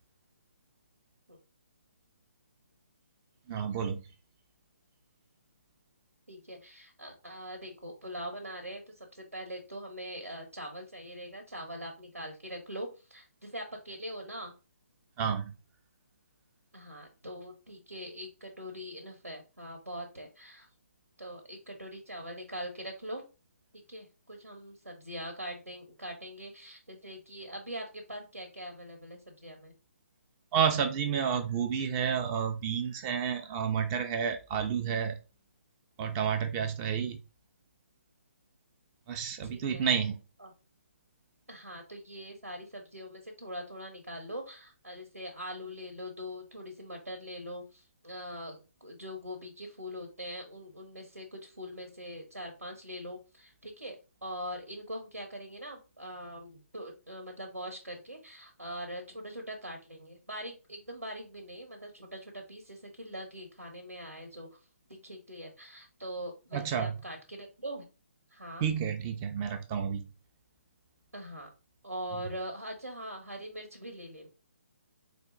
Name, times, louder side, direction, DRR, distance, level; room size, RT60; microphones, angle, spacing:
voice 1, 3.5-4.0 15.2-15.5 30.5-35.1 36.0-37.2 39.1-40.2 66.5-66.9 68.6-70.0, right 7 dB, 15° right, 7 dB, 0.4 m, -30 dB
voice 2, 6.3-14.5 16.7-20.7 21.2-23.2 23.9-29.7 39.5-39.9 40.4-40.5 41.5-64.5 64.9-67.8 68.3-68.7 71.1-71.5 71.8-74.3, equal, 85° right, 2 dB, 1.1 m, -42 dB
4.2 x 2.1 x 3.7 m, 0.31 s
figure-of-eight pair, 140°, 8 cm